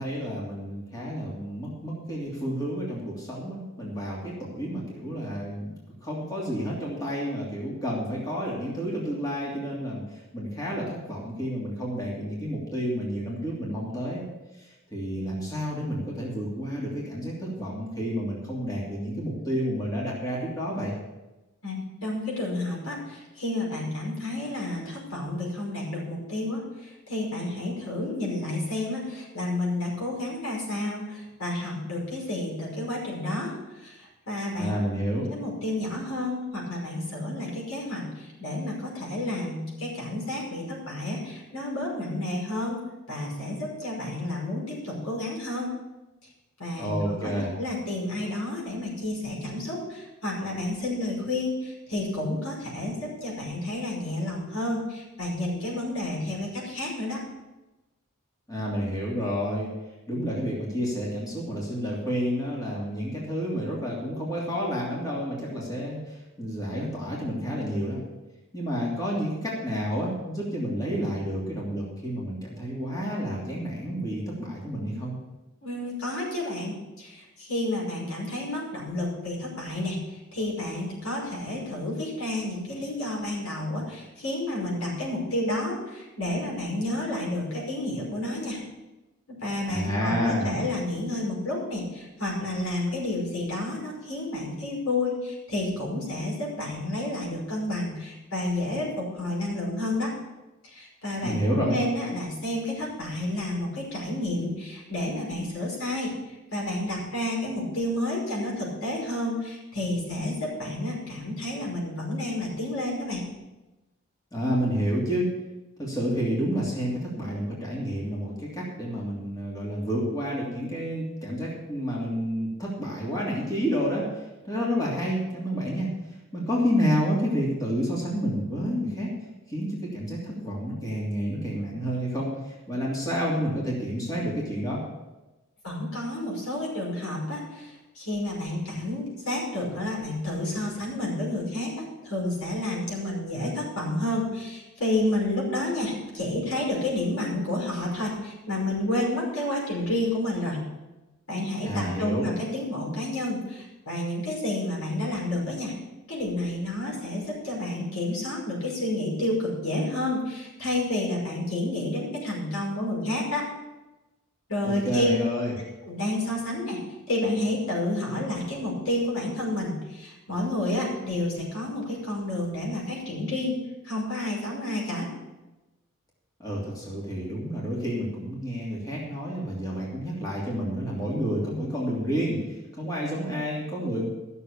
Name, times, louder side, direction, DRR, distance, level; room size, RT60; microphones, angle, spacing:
voice 1, 0.0-5.7 6.0-10.0 10.3-14.3 14.6-20.9 34.5-35.2 46.8-47.5 58.5-59.7 60.1-68.0 68.5-75.1 89.7-90.5 101.2-101.8 114.3-115.3 115.8-124.1 124.4-125.9 126.3-129.1 129.5-134.8 151.6-152.3 164.6-165.6 176.4-182.4 182.7-184.1, equal, 15° left, -5 dB, 2.9 m, -30 dB
voice 2, 21.6-34.7 35.1-42.8 43.1-45.7 46.6-57.2 75.6-88.6 89.3-100.1 100.6-106.1 106.5-113.2 135.6-150.6 151.3-155.7 156.1-163.4 164.5-165.2 165.8-166.8 167.1-173.6 173.8-175.1, left 1 dB, 75° left, -3 dB, 5.5 m, -30 dB
14.0 x 7.0 x 7.1 m, 1.1 s
head